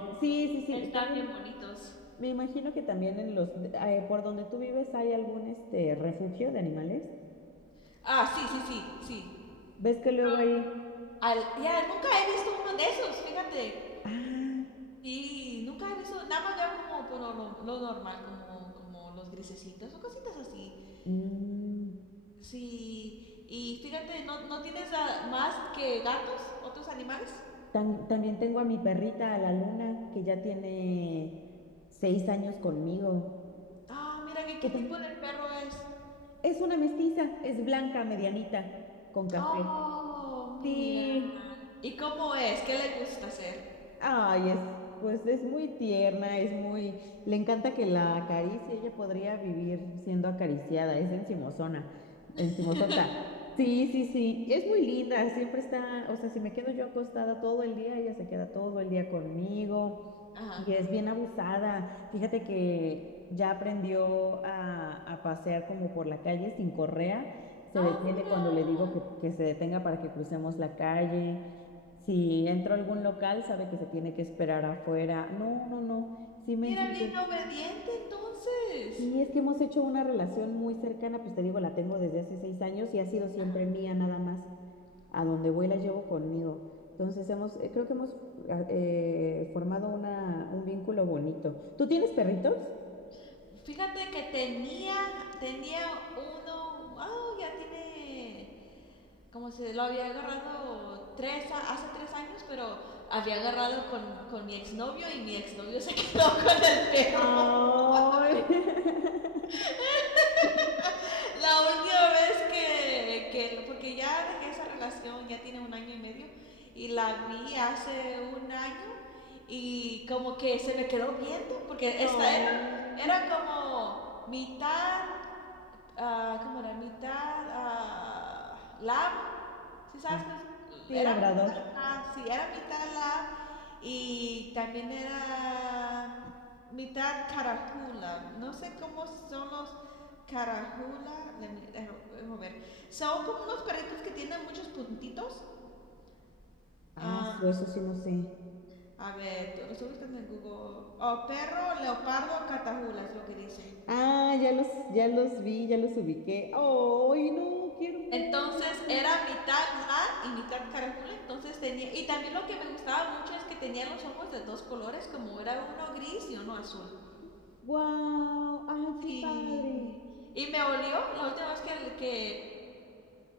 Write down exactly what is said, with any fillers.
Sí, sí, sí. Están bien bonitos. Me imagino que también en los, eh, por donde tú vives hay algún este refugio de animales. Ah, sí, sí, sí, sí. ¿Ves que luego hay? Al, ya, nunca he visto uno de esos, fíjate. Ah. Y nunca he visto, nada más ya como por lo, lo normal, como, como los grisecitos o cositas así. Mm. Sí, y fíjate, ¿no, no tienes a, más que gatos, otros animales? Tam, también tengo a mi perrita, a la Luna, que ya tiene seis años conmigo. Ah, mira, ¿qué, qué tipo de perro es? Es una mestiza, es blanca, medianita, con café. Oh, sí. ¿Y cómo es? ¿Qué le gusta hacer? Ay, es, pues es muy tierna, es muy... Le encanta que la acaricie, ella podría vivir siendo acariciada, es encimosona, encimosota. Sí, sí, sí, es muy linda, siempre está, o sea, si me quedo yo acostada todo el día, ella se queda todo el día conmigo. Ajá. Y es bien abusada. Fíjate que ya aprendió a, a pasear como por la calle sin correa, se detiene cuando le digo que, que se detenga para que crucemos la calle. Si entro a algún local, sabe que se tiene que esperar afuera. No, no, no. Sí me Mira, bien obediente entonces. Sí, es que hemos hecho una relación muy cercana, pues te digo, la tengo desde hace seis años y ha sido siempre mía nada más. A donde voy la llevo conmigo. Entonces hemos, eh, creo que hemos eh, formado una, un vínculo bonito. ¿Tú tienes perritos? Fíjate que tenía, tenía uno, oh, ya tiene, como se lo había agarrado tres, hace tres años, pero había agarrado con, con mi exnovio y mi exnovio se quedó con el perro. Oh. La última vez que, que, porque ya dejé esa relación, ya tiene un año y medio, y la vi hace un año y como que se me quedó viendo, porque esta oh. era, era como mitad, uh, ¿cómo era? Mitad uh, lab, ¿sí sabes? Sí, era labrador. Ah, sí, era mitad lab y también era mitad carajula, no sé cómo son los carajula, déjame ver, son como unos perritos que tienen muchos puntitos. Ah, uh, eso sí no sé. A ver, lo estoy buscando en Google. Oh, perro, leopardo, catajula es lo que dice. Ah, ya los, ya los vi, ya los ubiqué. Oh, no, quiero. Entonces era mitad lab y mitad carajula. Entonces tenía, y también lo que me gustaba mucho es que tenía los ojos de dos colores, como era uno gris y uno azul. Wow, ay, qué sí. Padre. Y me olió la última vez que, que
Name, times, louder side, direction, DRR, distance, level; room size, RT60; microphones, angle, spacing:
voice 1, 0.0-1.3 2.2-7.1 9.8-10.7 14.0-14.7 21.1-22.0 27.7-31.3 32.0-33.3 34.6-34.9 36.4-38.8 39.1-39.7 40.6-41.3 44.0-44.7 45.0-51.9 52.4-53.1 53.6-60.0 60.6-63.0 63.3-67.3 67.7-71.4 72.1-76.1 76.5-77.1 79.0-84.5 85.1-86.6 87.0-88.1 88.4-92.6 107.1-109.5 122.0-123.1 130.1-130.2 130.9-131.6 147.0-148.3 153.6-159.0 167.6-170.0, left 3 dB, 50° left, 9 dB, 0.6 m, -31 dB
voice 2, 0.7-1.9 8.0-9.3 10.2-10.4 11.2-13.7 15.0-20.7 22.4-23.1 23.5-27.3 33.9-35.8 39.4-41.6 41.8-43.6 52.3-52.4 52.7-53.0 60.3-60.7 67.7-68.9 76.6-79.0 83.4-83.5 93.2-98.5 99.3-107.6 107.9-108.0 109.5-119.0 119.3-122.6 123.0-123.9 124.3-125.1 126.0-129.2 129.9-130.4 130.7-131.2 131.8-133.2 133.6-136.1 136.7-139.7 140.3-145.4 147.0-147.4 149.0-153.7 158.1-166.9 169.1-170.0 170.3-172.3, left 2 dB, 25° left, 2 dB, 2.3 m, -33 dB
29.5 x 16.0 x 8.8 m, 3.0 s
head